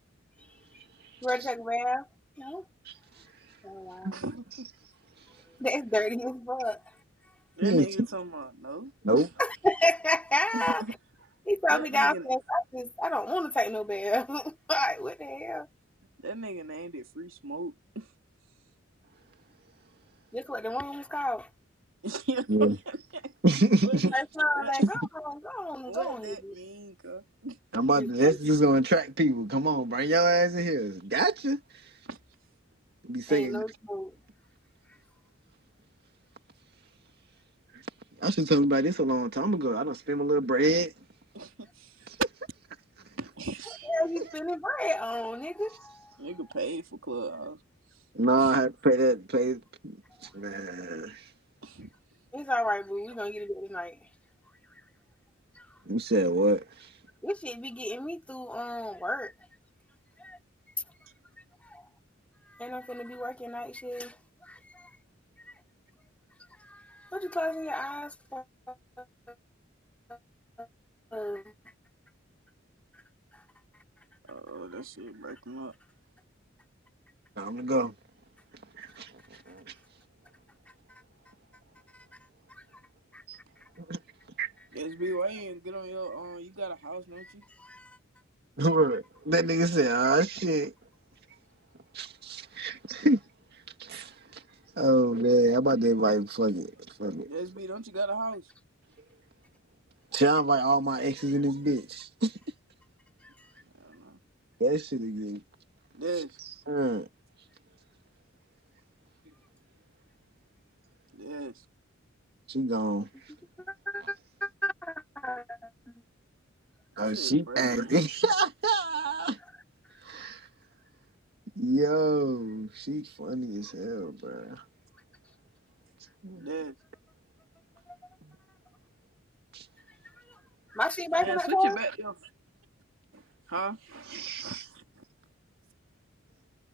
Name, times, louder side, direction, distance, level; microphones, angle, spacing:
voice 1, 1.2-2.1 2.4-2.6 3.6-4.2 5.6-6.8 9.4-10.8 11.5-15.7 20.3-21.5 24.1-26.5 27.9-28.4 33.3-34.2 43.8-46.1 52.3-54.0 55.6-55.7 57.2-59.3 60.2-60.4 61.6-61.8 62.5-64.2 64.4-64.9 66.6-69.0 70.6-70.7 71.1-71.5 73.3-73.4 81.9-82.0 83.1-83.2 87.6-88.0 103.2-103.3 113.9-115.6 115.9-116.0 119.9-120.0 130.3-130.4 130.7-131.8, left 1 dB, 5° left, 4.0 m, -31 dB
voice 2, 4.1-4.7 7.6-9.3 10.5-10.9 11.7-12.3 16.2-18.1 22.0-23.3 23.8-24.1 24.5-24.9 25.9-27.6 32.1-32.2 41.3-42.1 43.2-43.9 46.2-47.6 48.4-48.5 51.6-51.9 74.3-75.7 84.7-87.4 97.2-98.5 103.8-104.2 105.9-106.4 111.1-111.6 117.0-118.0 126.3-126.8 131.1-132.1 133.1-133.2 133.5-135.0, right 3 dB, 80° right, 3.5 m, -36 dB
voice 3, 23.4-24.1 27.7-31.6 33.0-33.6 38.2-40.9 42.1-42.2 48.1-50.0 50.2-51.3 55.9-56.9 77.4-77.9 78.8-79.1 79.5-79.7 83.3-83.4 83.8-84.0 84.4-84.5 88.6-90.7 91.9-93.2 93.8-94.4 94.8-97.3 100.1-102.4 104.6-105.4 106.7-107.1 112.5-113.1 117.0-119.4 120.0-120.5 121.6-124.6 126.2-126.5 129.5-129.7 134.1-134.6, right 2 dB, 55° right, 2.1 m, -26 dB
head